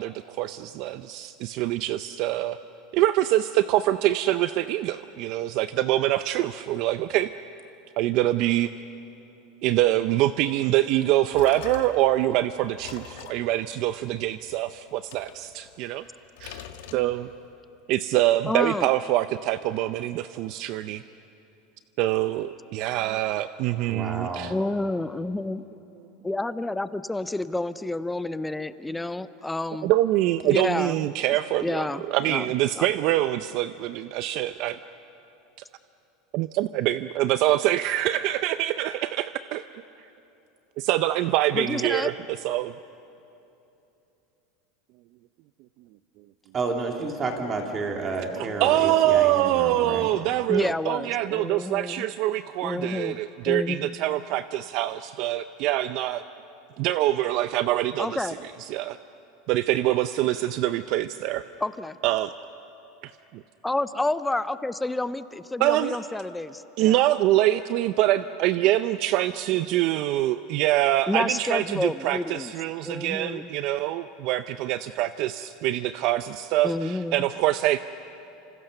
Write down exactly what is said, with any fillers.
the Course's lens. It's really just uh, it represents the confrontation with the ego. You know, it's like the moment of truth where we're like, okay, are you gonna be in the looping in the ego forever, or are you ready for the truth? Are you ready to go through the gates of what's next? You know, so it's a very Oh, powerful archetypal moment in the Fool's journey. So yeah, hmm wow. mm-hmm. Yeah, I haven't had opportunity to go into your room in a minute, you know? I Um, don't really, I don't yeah, really care for the. yeah. I mean, Um, this great room. It's like, I mean, a shit. I, I'm, I'm vibing. That's all I'm saying. So that I'm what'd you vibing say? here. That's all. Oh no, she was talking about your uh, tarot A C I M room, right? Oh, that Yeah, room. I Oh, was. yeah. No, those Mm-hmm. lectures were Mm-hmm. recorded. They're in the Mm-hmm. tarot practice house, but yeah, not. They're over. Like I've already done the Okay. series. Yeah, but if anyone wants to listen to the replay, it's there. Okay. Um, Oh, it's over. Okay, so you don't meet. th- So you don't meet on um, Saturdays now. Not lately, but I, I am trying to do, yeah, I've Not been trying to do scheduled practice meetings. rooms again, Mm-hmm. you know, where people get to practice reading the cards and stuff. And Mm-hmm. of course, I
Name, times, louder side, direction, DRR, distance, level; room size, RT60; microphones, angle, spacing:
voice 1, 0.0-2.6 2.9-7.3 8.0-8.7 9.6-16.0 16.4-17.3 17.9-21.0 22.0-24.5 29.8-34.8 36.3-39.6 40.8-42.1 42.4-42.7 48.4-56.2 56.8-58.4 58.7-59.0 59.5-61.4 62.0-62.3 63.0-63.4 65.6-66.0 66.8-77.8, right 14 dB, 50° right, 12 dB, 0.5 m, -25 dB
sound 1, 11.0-12.2 12.8-14.5 15.1-16.1 16.4-17.5, left 10 dB, 75° left, 1.9 m, -43 dB
voice 2, 18.5-18.9 24.5-25.6 26.2-29.9 30.4-31.0 31.6-32.5 32.8-32.9 41.5-42.1 50.5-52.1 52.6-53.2 53.5-53.9 58.0-58.4 61.6-62.0 63.6-67.0 71.1-72.5 72.8-73.5 76.6-77.3, left 2 dB, 5° left, 14 dB, 0.5 m, -29 dB
voice 3, 23.9-24.6 46.5-50.2, right 3 dB, 20° right, 2 dB, 2.8 m, -30 dB
29.5 x 26.0 x 6.7 m, 2.9 s
supercardioid pair, 160°, 0 cm